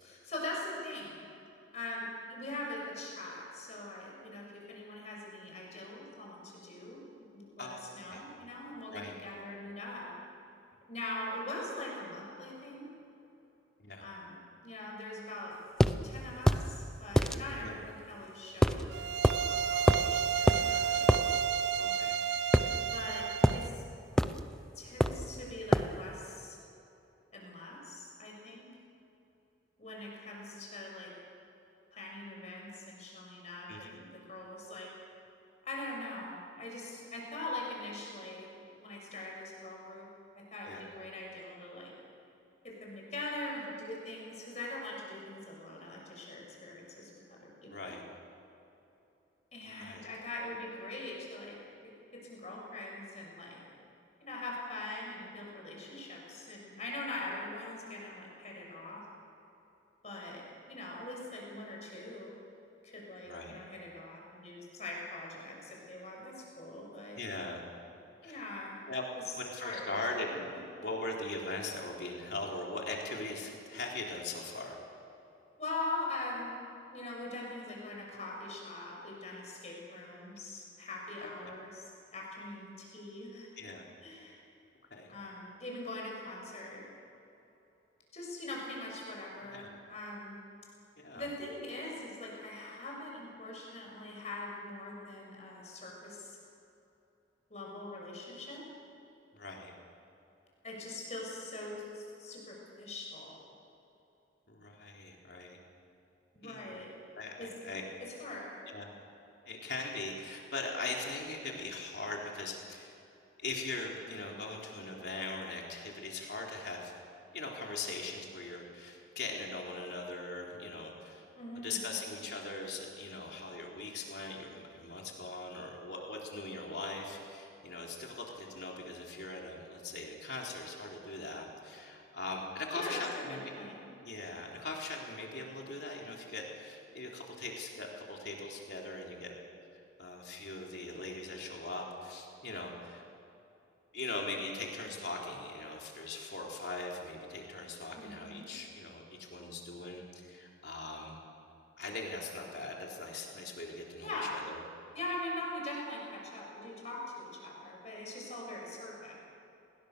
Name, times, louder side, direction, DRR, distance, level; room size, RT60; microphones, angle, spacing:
voice 1, 0.0-1.2 1.7-7.0 7.3-10.1 10.9-12.9 14.0-14.4 14.6-15.6 16.0-21.2 22.8-23.2 23.5-23.8 24.7-26.6 27.3-28.6 29.8-31.1 31.9-34.9 35.6-38.5 38.8-40.1 40.3-41.9 42.6-48.0 49.5-51.6 51.8-53.6 54.2-59.0 60.0-60.4 60.7-62.3 62.8-67.2 68.2-68.8 69.6-70.1 75.6-76.5 76.9-81.8 82.1-83.5 84.0-84.4 85.1-86.8 88.1-90.4 91.1-96.4 97.5-98.6 100.6-103.4 106.3-107.0 107.4-107.5 108.0-108.5 121.4-121.8 132.7-133.8 147.9-148.5 154.0-154.3 154.9-159.2, left 2 dB, 40° left, -2 dB, 6.8 m, -42 dB
sound 1, 15.8-16.0 16.5-16.7 17.2-17.4 18.6-18.8 19.2-19.4 19.9-20.1 20.5-20.6 21.1-21.2 22.5-23.1 23.4-23.6 24.2-24.4 25.0-25.3 25.7-25.9, equal, 5° left, 0.7 m, -25 dB
sound 2, 18.9-23.7, right 8 dB, 70° right, 0.7 m, -32 dB
voice 2, 21.8-22.2 33.7-34.0 40.7-40.8 47.7-48.0 49.6-50.1 63.2-63.6 67.1-67.6 68.2-68.4 68.9-69.0 69.3-70.5 70.8-74.8 81.2-81.3 83.6-83.9 84.9-85.1 89.5-89.7 91.0-91.3 99.3-99.7 104.5-105.6 106.4-106.8 107.2-107.8 108.7-108.9 109.5-112.9 113.4-116.9 117.3-121.3 121.6-133.7 134.0-139.3 140.0-143.1 143.9-151.2 151.8-154.6, left 3 dB, 65° left, -1 dB, 4.0 m, -40 dB
29.0 x 21.5 x 6.9 m, 3.0 s
head